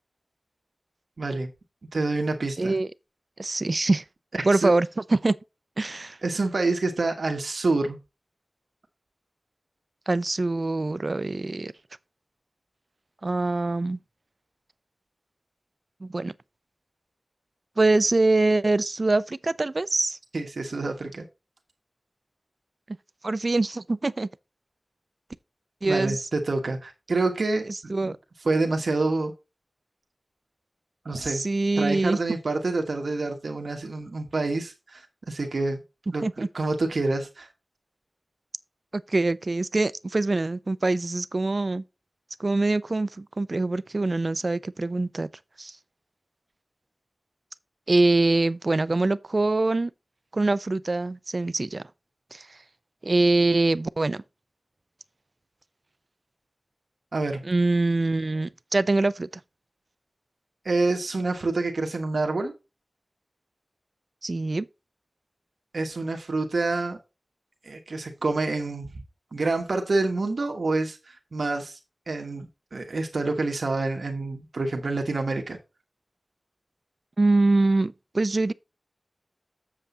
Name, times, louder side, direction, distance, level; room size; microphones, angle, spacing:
voice 1, 1.2-1.5 1.9-2.8 4.4-4.7 6.2-8.0 20.3-21.2 25.9-27.6 28.0-28.1 28.4-29.3 31.0-31.4 31.8-35.8 36.1-36.2 36.5-37.5 57.1-57.4 60.6-62.5 65.7-67.0 67.6-69.0 69.3-71.8 72.1-75.6, right 3 dB, 85° right, 1.3 m, -27 dB
voice 2, 2.6-2.9 3.4-4.0 4.4-5.4 5.8-6.2 10.1-11.7 13.2-14.0 16.0-16.3 17.8-20.2 23.2-24.3 25.8-26.2 27.9-28.2 31.2-32.2 36.2-36.5 38.9-41.8 42.4-45.3 45.6-45.7 47.9-49.9 50.3-51.8 52.3-52.5 53.0-54.2 57.4-59.3 64.2-64.7 77.2-78.5, right 2 dB, 55° right, 0.4 m, -24 dB
7.6 x 7.0 x 3.9 m
wide cardioid pair, 60°, 0 cm